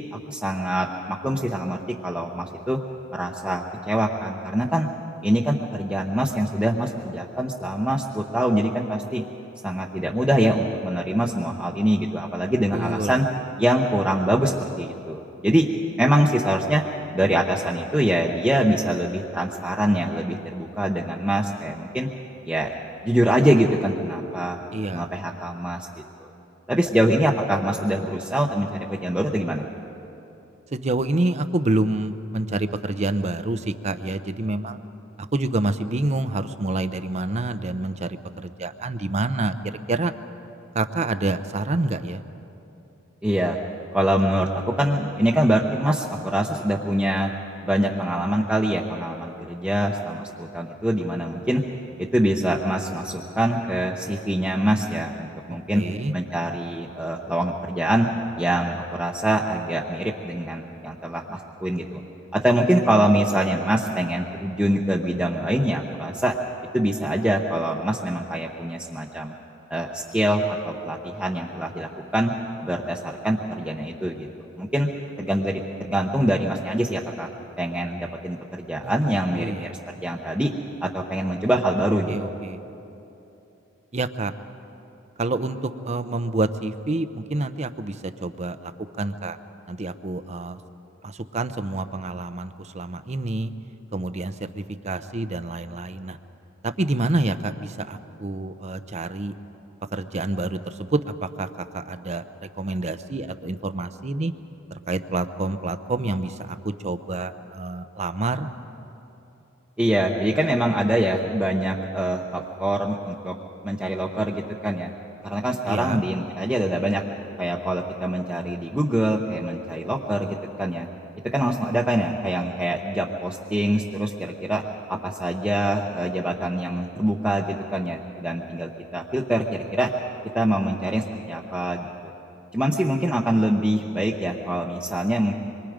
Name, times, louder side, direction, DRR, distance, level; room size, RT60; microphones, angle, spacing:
voice 1, 0.1-2.8 3.1-4.9 5.2-9.2 9.6-13.3 13.6-15.7 16.0-16.8 17.1-22.1 22.4-22.7 23.0-24.6 24.9-25.9 26.2-26.3 26.7-29.7 43.2-43.6 43.9-47.3 47.6-51.6 52.1-55.8 56.1-58.1 58.4-62.0 62.3-66.3 66.7-69.3 69.7-72.3 72.6-74.9 75.2-77.3 77.6-80.5 80.8-82.3 109.8-113.3 113.6-114.9 115.2-117.0 117.4-120.9 121.3-124.6 124.9-129.9 130.3-132.1 132.5-135.3, right 1 dB, 5° right, -2 dB, 0.9 m, -24 dB
voice 2, 12.7-13.2 24.7-25.1 30.7-34.8 35.3-38.2 38.4-39.5 39.9-40.1 40.7-42.2 55.7-56.1 78.8-79.0 79.3-79.7 82.1-82.6 83.9-84.3 85.2-85.6 85.8-87.9 88.2-88.7 89.0-89.4 89.7-90.6 91.0-93.5 93.9-96.2 96.6-99.3 99.9-101.0 101.4-101.5 101.7-102.2 102.6-104.3 104.9-106.6 106.8-108.5 115.7-116.0, right 2 dB, 35° right, 11 dB, 0.7 m, -27 dB
26.5 x 23.0 x 5.1 m, 2.9 s
head